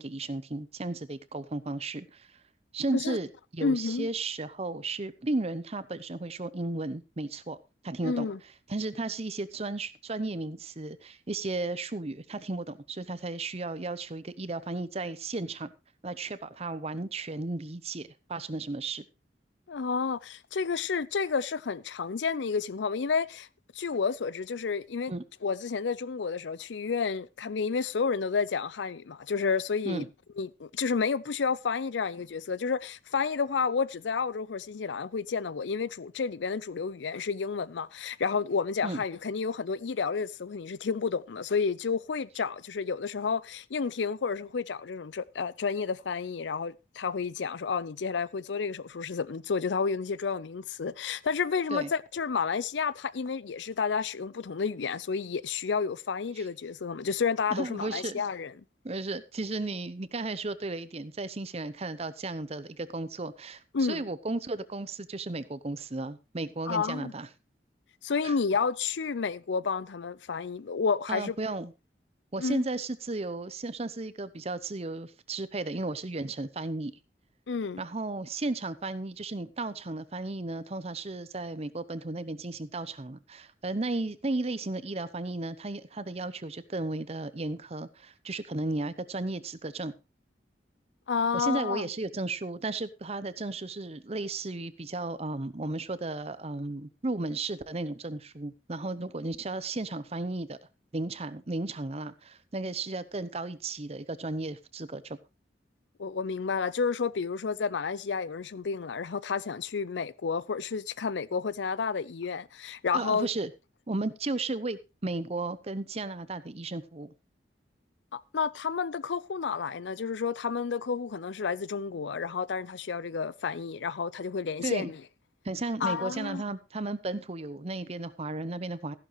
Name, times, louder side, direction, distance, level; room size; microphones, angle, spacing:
voice 1, 0.0-2.3 2.7-7.6 7.8-8.3 8.7-15.7 16.0-19.0 25.1-25.2 29.8-30.1 38.8-39.0 51.7-51.9 56.4-56.5 57.5-58.2 58.8-67.3 68.2-68.3 71.1-71.7 72.3-76.9 77.8-89.9 91.3-100.6 100.9-105.2 112.9-113.5 113.9-117.1 124.6-124.9 125.4-129.0, right 2 dB, 35° right, 0.8 m, -34 dB
voice 2, 3.6-4.1 8.0-8.4 19.7-23.5 23.7-25.1 25.4-30.1 30.4-58.5 63.7-64.0 66.7-67.1 68.0-71.4 72.4-72.6 77.5-77.8 91.1-91.9 106.0-113.3 118.1-125.0 125.8-126.4, left 5 dB, 90° left, 0.5 m, -30 dB
14.5 x 11.5 x 3.1 m
head